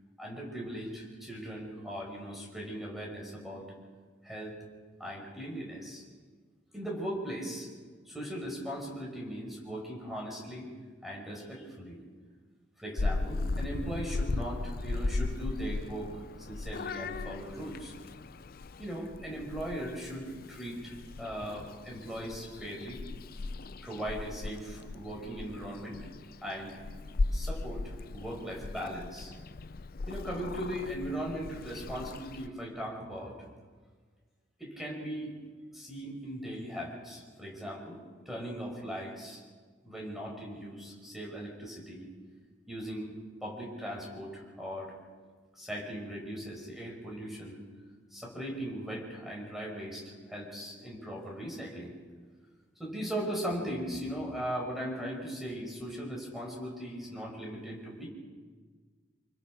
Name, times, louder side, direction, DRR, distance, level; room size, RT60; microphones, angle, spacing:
voice 1, 0.2-3.7 4.2-4.6 5.0-6.0 6.7-7.7 8.1-10.7 11.0-12.0 12.8-17.9 18.8-23.0 23.8-26.0 26.4-26.8 27.3-29.3 30.1-33.4 34.6-35.4 35.7-39.4 39.8-42.1 42.7-43.1 43.4-45.0 45.6-47.6 48.1-51.9 52.8-58.1, equal, ahead, -2 dB, 5.3 m, -39 dB
Purr / Meow, 13.0-32.5, left 3 dB, 50° left, 0.5 m, -37 dB
27.0 x 23.0 x 4.9 m, 1.5 s
head